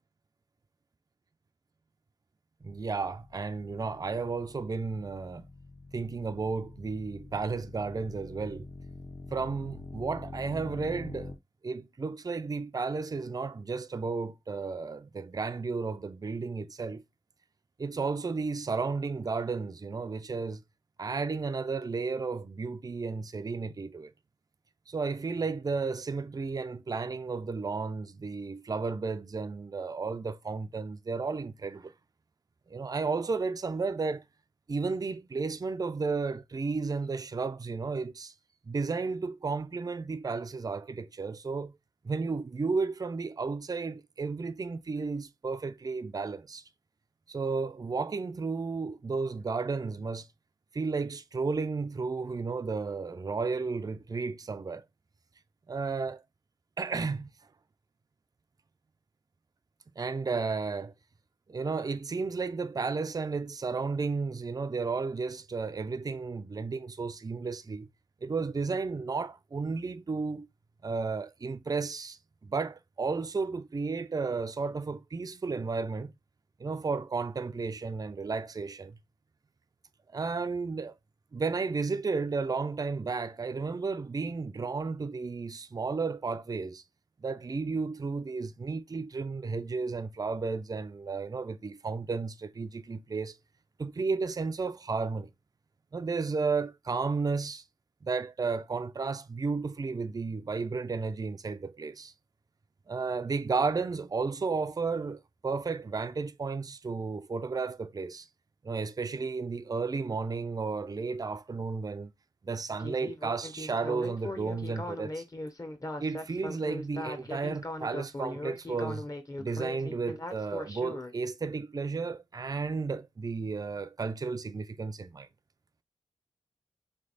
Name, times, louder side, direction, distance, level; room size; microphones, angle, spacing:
sound 1, 2.6-11.3, left 2 dB, 55° left, 1.3 m, -46 dB
voice 1, 2.6-5.5 5.9-8.6 9.3-11.3 11.6-17.0 17.8-20.6 21.0-24.1 24.9-31.9 32.7-34.2 34.7-38.3 38.7-41.7 42.0-46.6 47.3-50.3 50.7-54.8 55.7-56.2 56.8-57.3 60.0-60.9 61.5-67.9 68.2-70.5 70.8-72.2 72.4-76.1 76.6-79.0 80.1-81.0 81.3-86.8 87.2-93.4 93.8-95.3 95.9-97.6 98.0-102.1 102.9-108.3 108.6-112.1 112.4-115.2 116.0-119.0 119.4-125.3, right 4 dB, 30° right, 0.4 m, -33 dB
Speech synthesizer, 112.8-121.1, left 1 dB, 30° left, 0.9 m, -39 dB
3.3 x 3.2 x 4.0 m
cardioid pair, 60°, 12 cm